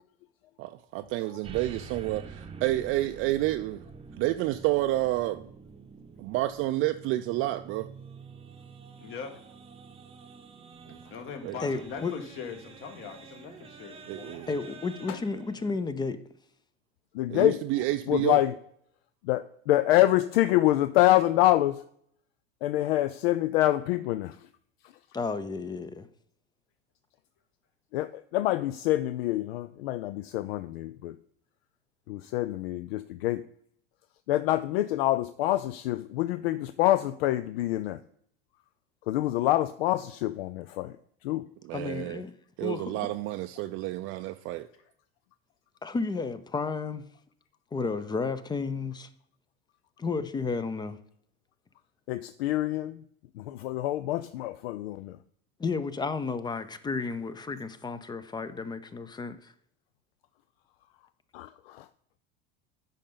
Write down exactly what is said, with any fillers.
Uh, I think it was in Vegas somewhere. Hey, hey, hey, they they finna start uh boxing on Netflix a lot, bro. Yeah. You know what I'm saying? Hey, Netflix what, shared some Tomiyaki, some Netflix shared. Hey, what what you what you mean the gate? The it gate used to be H B O. Was like the the average ticket was a thousand dollars, and they had seventy thousand people in there. Oh yeah, yeah, yeah. That, that might be seventy million, huh? It might not be seven hundred million, but it was seventy million just the gate. That's not to mention all the sponsorships. What do you think the sponsors paid to be in there? Because there was a lot of sponsorship on that fight too. Man, I mean, it was a lot of money circulating around that fight. Who you had? Prime. What else? DraftKings. Who else you had on there? Experian. For a whole bunch of motherfuckers on there. Yeah, which I don't know why Experian would freaking sponsor a fight. That makes no sense.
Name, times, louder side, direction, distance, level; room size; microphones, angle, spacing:
voice 1, 0.6-3.8 4.2-5.5 6.2-7.9 10.9-11.0 11.4-11.6 14.1-14.5 17.3-18.4 41.6-42.2 42.6-44.7, right 16 dB, 45° right, 0.4 m, -29 dB
sound 1, 1.4-15.8, right 5 dB, 20° right, 0.8 m, -48 dB
voice 2, 8.9-9.4 11.1-14.8, left 6 dB, 45° left, 1.5 m, -41 dB
voice 3, 11.6-12.1 14.5-16.2 25.1-26.1 41.7-42.3 42.6-43.0 45.8-47.0 47.7-49.1 50.0-51.0 55.6-59.5, left 4 dB, 15° left, 0.5 m, -32 dB
voice 4, 17.1-17.6 18.1-18.5 19.3-21.8 22.6-24.4 27.9-31.1 32.1-33.4 34.3-38.0 39.1-40.9 41.2-41.5 52.1-53.0 53.4-55.2 61.3-61.9, left 15 dB, 80° left, 0.5 m, -26 dB
9.0 x 5.4 x 3.8 m
supercardioid pair, 115°, 30 cm